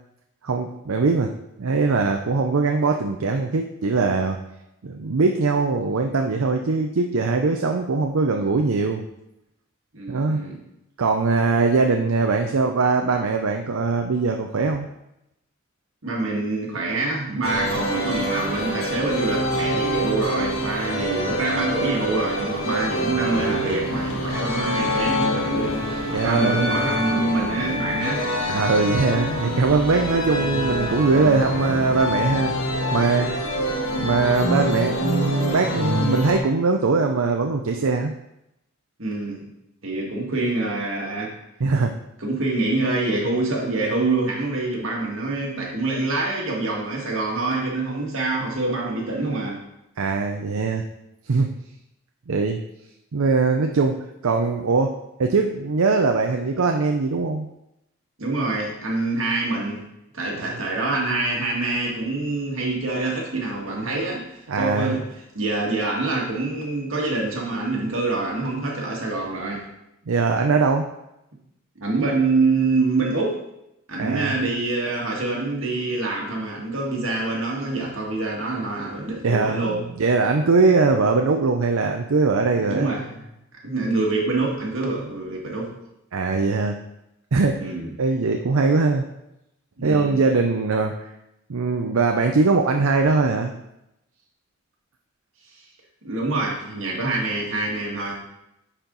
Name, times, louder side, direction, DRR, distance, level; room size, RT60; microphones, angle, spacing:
voice 1, 0.4-1.3 1.6-4.4 4.8-9.0 10.1-10.4 11.0-14.9 26.1-26.7 28.5-32.5 32.9-33.3 34.0-38.1 41.6-41.9 50.0-50.9 51.3-51.5 52.3-52.6 53.1-54.0 54.2-54.9 55.2-57.5 60.3-60.5 64.5-65.0 70.1-70.9 74.0-74.3 79.2-83.0 86.1-86.8 87.3-87.7 88.0-89.1 89.8-91.0 91.5-93.5, right 4 dB, 80° right, 3 dB, 0.6 m, -21 dB
voice 2, 9.9-10.6 16.0-28.2 39.0-39.4 39.8-41.3 42.2-49.6 58.2-59.8 60.1-65.1 65.4-69.6 71.8-73.4 73.9-79.8 82.5-83.3 83.6-85.7 87.6-87.9 89.8-90.2 96.0-98.1, right 2 dB, 65° right, -2 dB, 1.9 m, -25 dB
millennium clock, 17.4-36.4, equal, 85° left, 1.5 m, -25 dB
10.0 x 4.4 x 3.9 m, 0.86 s
head